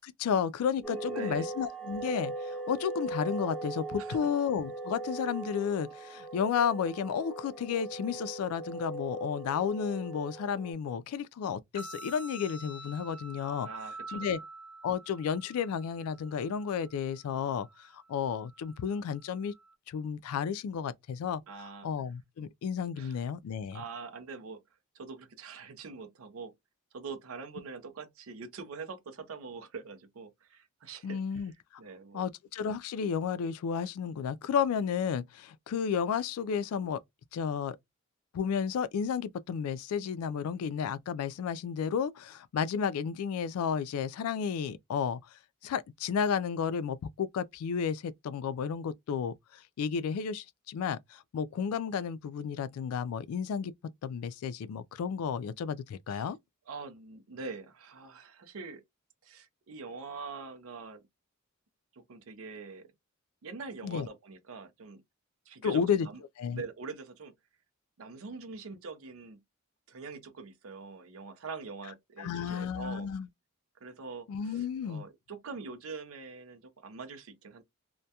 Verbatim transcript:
그쵸. 그러니까 쪼끔 네. 말씀하시는 게 어 쪼끔 다른 것 같아서 보통 저 같은 사람들은 영화 뭐 얘기하면 "어 그거 되게 재밌었어."라든가 뭐 어 "나오는 뭐 사람이 뭐 캐릭터가 어땠어." 이런 얘기를 대부분 하거든요. 아 그쵸, 근데 그쵸. 어 좀 연출의 방향이라든가 이런 거에 대해서 어 좀 보는 관점이 좀 다르신 것 같아서 아. 어 좀 인상 깊네요. 네. 아 근데 뭐 저도 그렇게 잘 알지는 못하고 저도 다른 음. 분들이랑 똑같이 유튜브 해석도 찾아보고 그래 가지고 사실 음. 네 아 뭐 진짜로 확실히 영화를 좋아하시는구나. 그러면은 그 영화 속에서 뭐 저 보면서 인상 깊었던 메시지나 뭐 이런 게 있나요? 아까 말씀하신 대로 마지막 엔딩에서 이제 사랑이 어 사 지나가는 거를 뭐 벚꽃과 비유해서 했던 거 뭐 이런 것도 얘기를 해 주셨지만 뭐 공감 가는 부분이라든가 뭐 인상 깊었던 메시지 뭐 그런 거 여쭤봐도 될까요? 아 네. 아 사실 이 영화가 쪼끔 되게 옛날 네. 영화다 보니까 좀 좀 비교적 좀 남 오래됐죠. 네. 네 오래돼서 좀 남성 중심적인 경향이 쪼끔 있어요, 이 영화 사랑 영화의 주제에서. 아. 그래서 어 음. 쪼끔 요즘에는 쪼끔 안 맞을 수 있긴 한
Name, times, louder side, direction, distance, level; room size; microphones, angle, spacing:
voice 1, 0.0-13.7 14.1-14.4 14.8-19.5 19.9-21.4 21.8-23.8 31.0-31.5 32.1-37.0 37.3-37.8 38.3-45.2 45.6-53.7 54.0-56.4 63.8-64.1 65.6-66.1 66.4-66.6 72.2-73.3 74.3-75.1, left 7 dB, 90° left, 0.3 m, -32 dB
sound 1, 0.8-10.7, right 2 dB, 5° left, 0.3 m, -39 dB
voice 2, 0.8-1.5 4.0-4.3 13.6-14.3 21.5-21.9 23.0-23.2 23.7-24.6 24.9-26.5 26.9-32.3 56.1-56.3 56.7-58.8 59.2-61.0 61.9-62.9 63.4-65.0 65.5-66.2 66.5-67.3 68.0-69.4 69.9-73.1 73.8-77.6, right 4 dB, 75° right, 0.5 m, -44 dB
sound 2, 11.8-19.7, right 2 dB, 40° left, 0.6 m, -48 dB
2.2 x 2.1 x 2.7 m
head